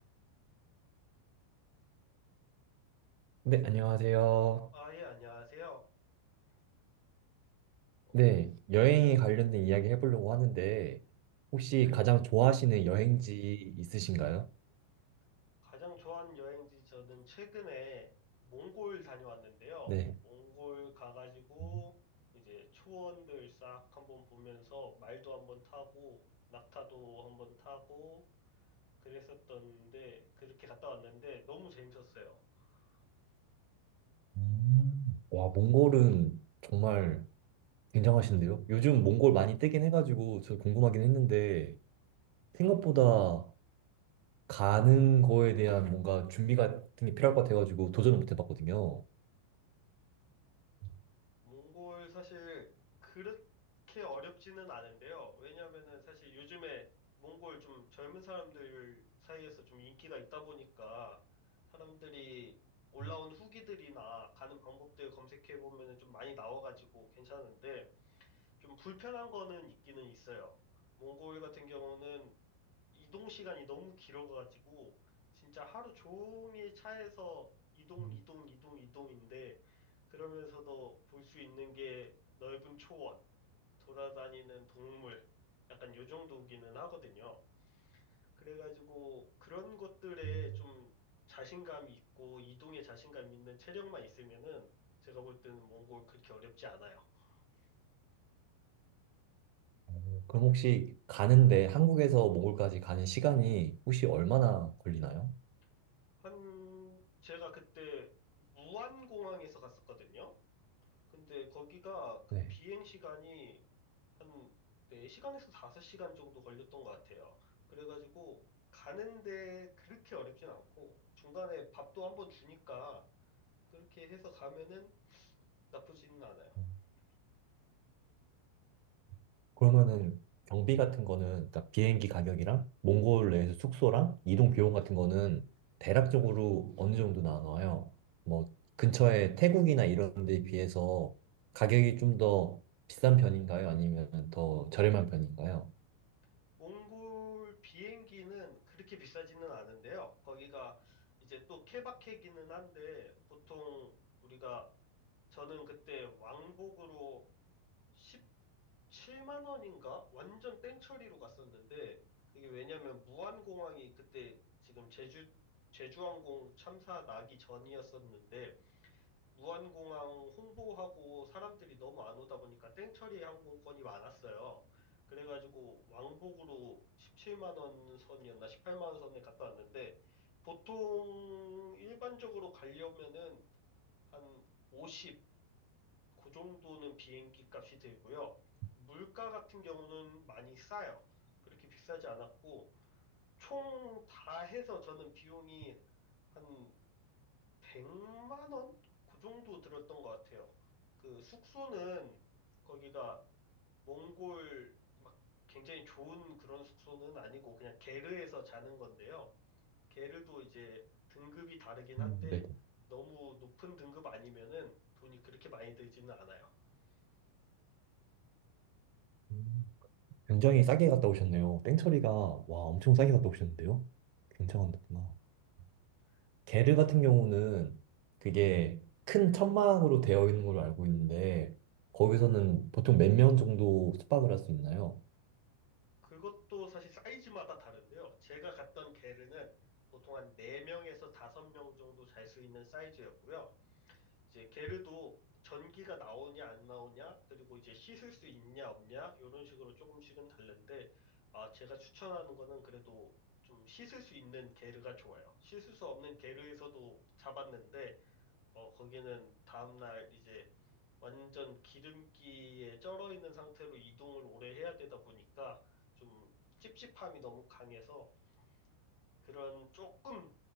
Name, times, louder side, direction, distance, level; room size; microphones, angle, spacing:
voice 1, 3.5-4.7 8.1-11.0 11.5-14.5 19.9-20.1 34.4-37.3 37.9-41.8 42.5-43.5 44.5-49.0 78.0-78.2 99.9-105.4 112.3-112.4 129.6-130.2 130.5-135.5 135.8-137.9 138.3-138.5 138.8-141.1 141.6-142.6 143.0-145.7 212.0-212.5 219.3-219.7 220.3-223.9 224.4-225.1 226.5-227.8 228.2-228.8 229.1-231.6 231.9-235.0, right 15 dB, 90° right, 3.2 m, -29 dB
voice 2, 4.7-5.8 8.1-8.2 11.7-11.9 15.6-18.1 18.4-21.9 22.3-26.2 26.5-28.2 29.0-32.4 51.4-52.7 53.0-53.4 53.9-56.8 57.2-61.2 61.7-62.5 62.9-70.5 71.0-72.3 72.9-74.9 75.3-77.5 77.7-82.1 82.4-83.2 83.9-85.2 85.8-87.4 87.8-88.0 88.4-90.9 91.3-94.7 95.0-97.4 106.2-108.1 108.4-110.3 111.1-113.6 114.2-114.5 114.9-118.4 118.7-123.0 123.7-125.3 125.7-126.6 146.6-153.9 154.2-154.7 155.3-157.2 157.9-158.2 158.9-162.0 162.3-164.3 164.6-165.3 165.7-168.5 168.8-169.1 169.3-183.4 184.1-184.4 184.7-185.1 186.2-188.3 188.7-191.0 191.5-192.6 193.4-195.8 196.3-196.7 197.6-198.7 199.1-200.5 201.0-202.2 202.7-203.2 203.8-205.1 205.5-209.3 209.9-210.8 211.1-212.4 212.9-216.5 226.6-226.7 236.0-239.5 239.9-243.5 243.9-245.2 245.4-253.1 253.5-257.9 258.5-260.5 261.0-265.6 266.0-266.3 266.6-268.0 269.2-270.3, left 6 dB, 60° left, 2.4 m, -49 dB
6.7 x 4.3 x 5.3 m
omnidirectional pair, 5.8 m